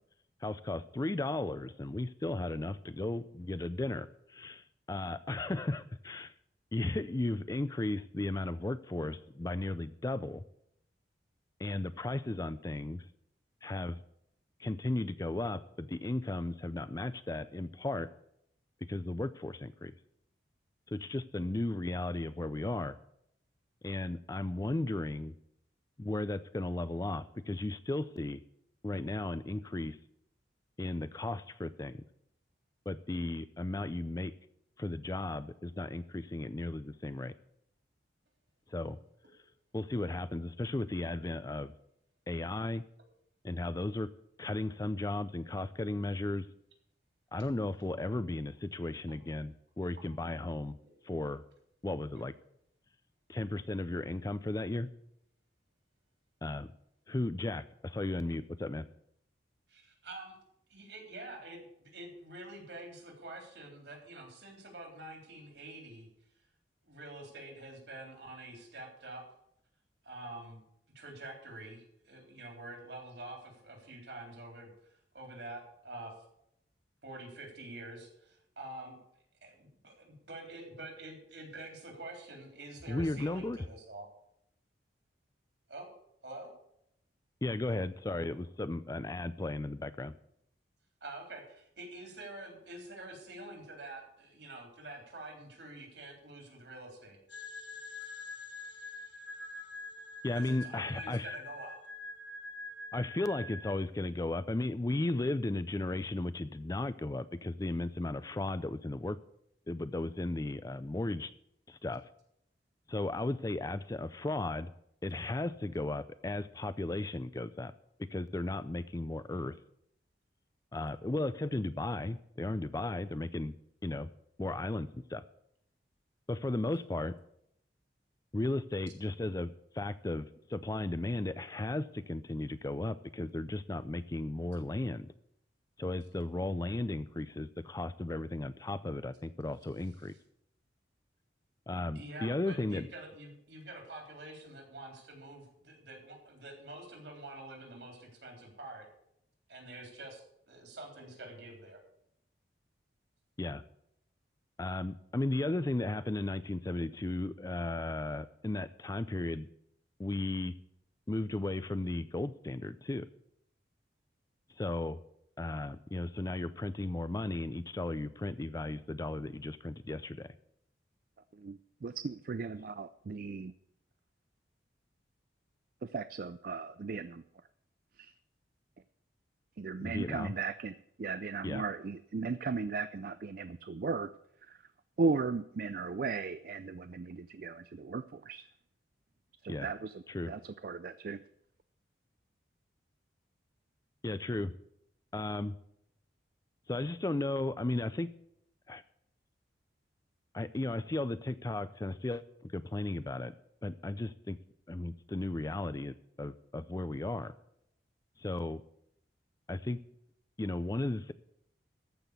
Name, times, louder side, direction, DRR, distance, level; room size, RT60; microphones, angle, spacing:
voice 1, 0.4-6.3 6.7-10.4 11.6-13.1 13.6-14.0 14.6-18.1 18.9-19.9 20.9-23.0 23.8-25.3 26.0-28.4 28.8-30.0 30.8-32.0 32.9-34.3 34.8-37.3 38.7-39.0 39.7-41.7 42.3-42.8 43.4-44.1 44.4-46.5 47.3-50.8 51.0-51.4 51.8-52.3 53.3-54.9 56.4-56.7 57.1-58.9 82.9-83.6 87.4-90.2 100.2-101.3 102.9-109.2 109.7-111.3 111.7-112.1 112.9-114.7 115.0-117.7 118.1-119.6 120.7-123.5 123.8-124.1 124.4-125.2 126.3-127.1 128.3-135.1 135.8-140.1 141.7-142.9 153.4-153.6 154.6-159.5 160.0-160.5 161.1-163.1 164.6-165.0 165.4-170.3 179.8-180.3 181.4-181.6 189.5-189.7 190.1-190.3 194.0-194.5 195.1-195.5 196.7-198.1 198.7-198.8 200.3-203.3 203.6-204.4 204.7-207.3 208.2-208.6 209.5-209.8 210.4-211.1, left 2 dB, 20° left, 15 dB, 0.4 m, -35 dB
voice 2, 59.7-60.4 60.7-66.1 66.8-69.2 70.0-70.6 71.0-76.1 77.0-79.0 79.4-84.1 85.7-85.9 86.2-86.5 91.0-97.2 100.3-101.8 141.9-148.9 149.5-151.8, right 2 dB, 75° right, 2 dB, 3.7 m, -47 dB
sound 1, 97.3-103.7, left 3 dB, 75° left, 1.6 m, -45 dB
voice 3, 171.3-173.5 175.8-177.2 178.0-178.1 179.6-184.1 184.5-184.6 185.0-188.5 189.4-191.2, right 4 dB, 50° right, 13 dB, 0.4 m, -36 dB
14.0 x 5.9 x 8.1 m, 0.75 s
head